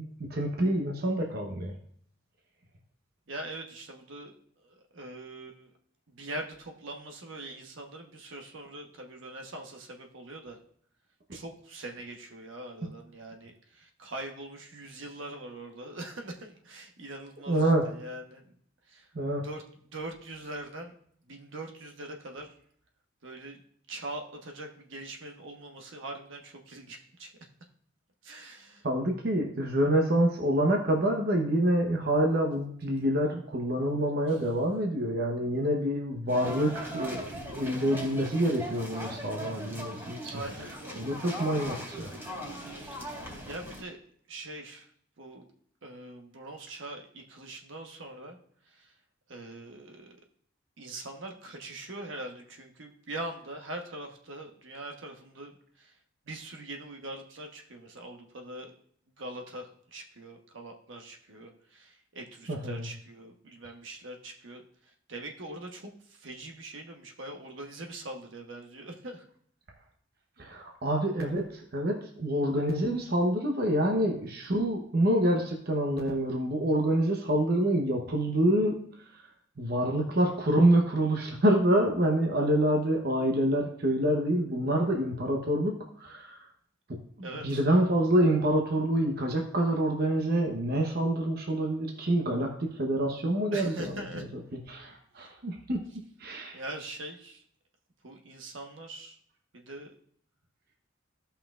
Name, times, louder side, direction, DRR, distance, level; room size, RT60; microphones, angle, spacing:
voice 1, 0.0-1.8 17.5-17.8 19.1-19.4 28.8-40.3 41.0-42.1 62.5-62.9 70.4-79.3 79.6-86.5 87.2-94.4 94.7-95.8 96.2-96.6, right 1 dB, 50° right, 1 dB, 1.0 m, -27 dB
voice 2, 3.3-5.7 6.1-10.6 11.3-18.5 18.8-19.1 19.4-20.9 21.3-22.5 23.2-23.6 23.9-27.3 28.2-28.9 40.3-40.7 42.7-43.2 43.4-44.0 44.3-44.9 45.2-45.5 45.8-48.4 48.6-48.9 49.3-50.2 50.8-56.0 56.2-58.7 59.2-69.3 87.2-87.6 93.5-94.2 96.5-97.4 98.0-99.2 99.5-99.9, right 2 dB, 70° right, 3 dB, 1.2 m, -42 dB
sound 1, 36.3-43.8, equal, 15° right, 2.2 m, -39 dB
15.0 x 5.7 x 2.5 m, 0.62 s
head